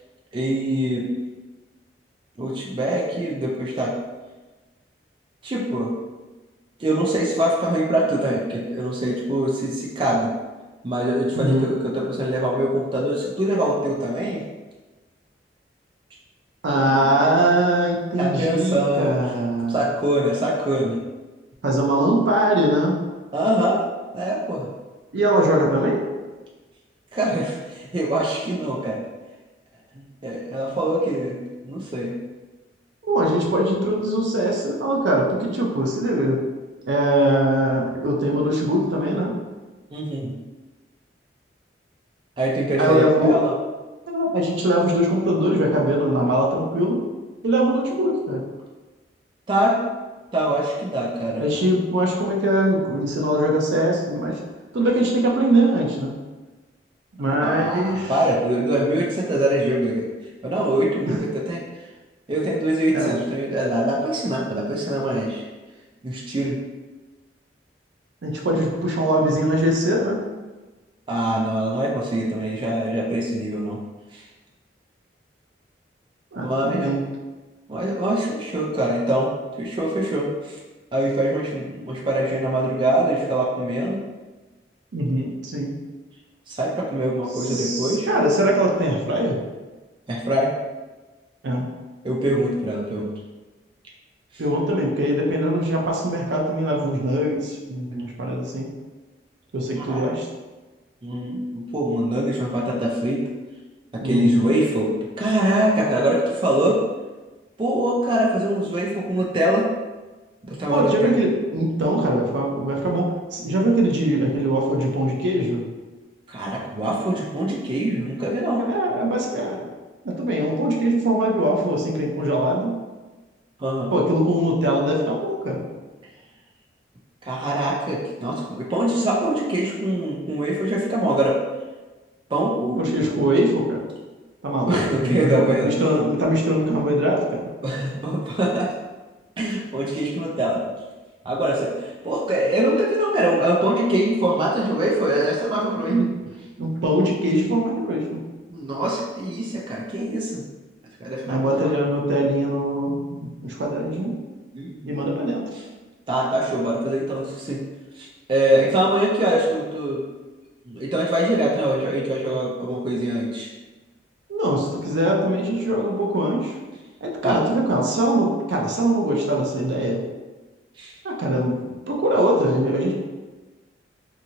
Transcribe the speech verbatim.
E Outback, depois tá. Tipo, eu não sei se vai ficar ruim pra tu, tá? Porque eu não sei, tipo, se, se cabe. Mas eu te falei que eu, que eu tô pensando em levar o meu computador. Se tu levar o teu também, Ah, tá entendi, pensando. cara. Sacou, né? Sacou, né? Fazer uma lampare, né? Aham, é, pô. E ela joga também? Cara, eu acho que não, cara. É, ela falou que. Não sei. Bom, a gente pode introduzir o C S, não, cara, porque, tipo, você liga. É, eu tenho meu notebook também, né? Uhum. Aí tu Aí eu emprestaria pra levo. ela? A gente leva os dois computadores, vai cabendo na mala tranquilo, e leva o notebook, cara. Tá, tá, eu acho que dá, A cara. gente mostra como é que é, ensinar ela a jogar C S, e tudo mais. Tudo bem que a gente tem que aprender antes, né? Ah, Mas. para, duas mil e oitocentas horas de jogo. Eu não, oito mil, eu tenho, eu tenho dois mil e oitocentos. É, Tenho- Dá, dá pra ensinar, dá pra ensinar mais. Nos tiros. a gente pode puxar um lobbyzinho na G C, né? Ah, não, ela não vai conseguir também, já, já pra esse nível, não. Ah, tudo Mas, bem. mas, mas fechou, cara. Então, fechou, fechou. Aí faz umas, umas paradinhas na madrugada, a gente fica lá comendo. Uhum, sim. Sai pra comer alguma coisa S- depois. Cara, será que ela tem airfryer? Airfry. É. Eu pergunto pra ela, pergunto. Eu também, porque aí dependendo, a gente já passa no mercado também, leva uns nuggets, umas paradas assim, que eu sei que tu gosta. Hum, pô, um nuggets, uma batata frita, aqueles Uhum. waffle. Caraca, cara, agora que tu falou, pô, cara, fazer uns waffle com Nutella, botar Pô, tu uma já viu pra... aquele. Então, cara, vai ficar, vai ficar bom. Já viu aquele, de, aquele waffle de pão de queijo? Caraca, waffle de pão de queijo? Nunca vi, É, não. é basicamente. É, tudo bem, é um pão de queijo em formato de waffle, assim, que vem congelado. Pô, Aham. aquilo com Nutella deve ficar bom, cara. Caraca, que- nossa, pão de, só pão de queijo com, com waffle já fica bom. Agora, Pão de pão, queijo com waffle, cara. Tá maluco? o que dá pra... Misturando, tá misturando carboidrato, cara? Pão de queijo com Nutella. Agora, você... Pô, cara, eu nunca vi não, cara. É um pão de queijo em formato de waffle. Essa é nova pra mim. Um, um pão de queijo em formato de waffle. Nossa, que delícia, cara. Que isso? Deve Aí ficar bota ali a top. Nutellinha no, nos quadradinhos e manda pra dentro. Tá, tá show. Bora fazer então, isso sim. É, então amanhã que horas tu, tu... Então a gente vai direto, né? A gente vai a gente vai jogar alguma coisinha antes. Não, se tu quiser, também a gente joga um pouco antes. Aí, cara, tu vê com ela. Se ela não, cara, se ela não gostar dessa ideia, ah, cara, procura outra. A gente,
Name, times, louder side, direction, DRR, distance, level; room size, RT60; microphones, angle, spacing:
voice 1, 0.3-1.1 2.4-3.9 5.4-5.9 6.8-10.3 10.8-14.4 16.8-17.1 18.2-19.2 19.7-21.0 23.3-23.8 24.1-24.7 27.1-29.0 29.9-32.1 39.9-40.4 42.4-43.5 49.5-49.8 50.3-51.4 57.2-60.0 60.4-61.6 62.3-65.4 66.0-66.6 71.1-73.8 74.1-74.2 76.4-76.9 77.7-79.3 79.6-80.6 80.9-84.0 86.5-88.1 90.1-90.5 92.0-93.1 99.8-100.2 101.0-103.2 103.9-106.8 107.6-109.7 110.4-110.9 116.3-118.7 123.6-123.9 127.2-131.4 132.3-132.8 134.7-135.7 137.6-138.7 139.4-140.7 141.2-146.0 148.5-150.4 151.0-151.7 154.5-155.0 156.1-157.6 158.0-160.0 160.7-163.5 167.2-167.4 170.8-170.9, right 1 dB, 30° right, -3 dB, 0.4 m, -23 dB
voice 2, 11.3-11.7 16.6-19.8 21.6-23.0 25.1-26.0 33.0-36.4 36.9-39.4 42.8-43.4 44.1-47.0 47.4-48.4 51.4-54.4 54.7-56.1 57.2-58.1 61.1-61.2 62.9-63.1 68.2-70.2 76.3-77.0 84.9-85.7 87.4-89.4 91.4-91.7 94.4-98.7 99.5-100.3 104.0-104.6 110.7-115.6 118.6-119.7 120.0-122.8 123.9-125.6 132.8-133.9 134.4-137.5 145.9-146.3 146.6-148.2 151.3-154.2 154.9-155.5 164.3-166.5 167.0-170.0 171.0-172.9, right 1 dB, 80° right, 0 dB, 0.5 m, -22 dB
2.8 x 2.6 x 2.7 m, 1.2 s
head